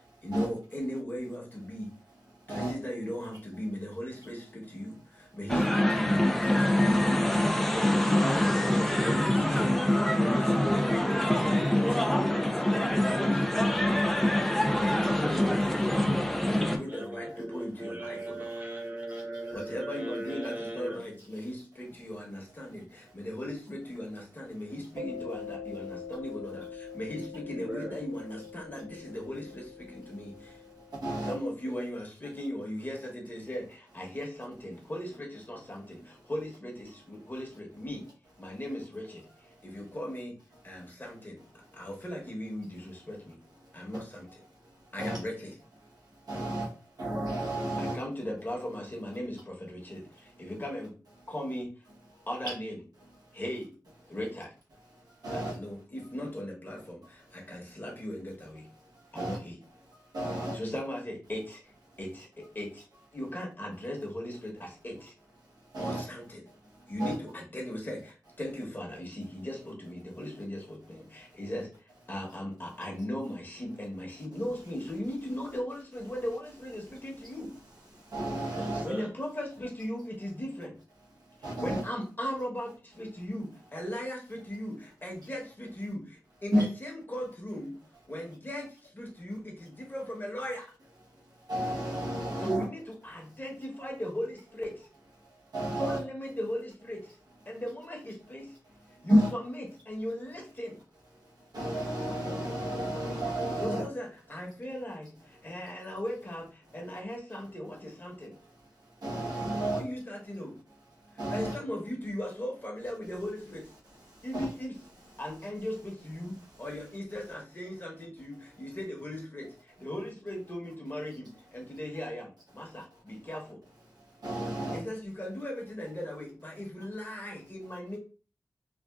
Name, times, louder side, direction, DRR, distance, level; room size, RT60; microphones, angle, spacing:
voice 1, 0.2-1.9 2.5-18.4 19.5-26.6 26.9-30.5 31.2-38.0 38.4-40.3 40.6-41.4 41.7-43.4 43.7-44.4 44.9-45.6 47.7-50.9 51.3-51.7 52.3-52.8 53.3-53.7 54.1-54.5 55.3-58.7 59.1-59.6 60.3-61.6 62.0-62.8 63.1-65.1 65.8-66.5 66.9-77.5 78.8-80.7 81.6-87.8 88.1-90.7 92.3-94.9 95.8-97.2 97.5-98.6 99.0-100.8 103.6-108.3 109.6-110.5 111.3-113.7 114.2-114.8 115.2-123.6 124.7-128.0, left 1 dB, 30° left, -2 dB, 1.0 m, -38 dB
voice 2, 5.4-5.9 7.9-8.3 16.6-21.0 25.2-25.5 27.5-28.0 31.7-31.8 78.5-79.1, right 1 dB, 25° right, 0 dB, 0.9 m, -39 dB
sound 1, 5.5-16.8, left 1 dB, 5° left, 0.4 m, -25 dB
Mallet percussion, 25.0-31.3, left 5 dB, 60° right, 0.8 m, -44 dB
voice 3, 30.9-31.3 45.0-45.2 46.3-46.7 47.0-48.0 55.2-55.6 59.1-59.4 60.1-60.6 65.7-66.0 67.0-67.1 78.0-78.8 81.4-81.8 86.5-86.6 91.5-92.6 95.5-96.0 99.1-99.3 101.5-103.8 109.0-109.8 111.2-111.5 114.3-114.5 124.2-124.8, equal, 90° right, -3 dB, 1.1 m, -30 dB
3.3 x 2.4 x 2.3 m, 0.37 s
wide cardioid pair, 85°, 7 cm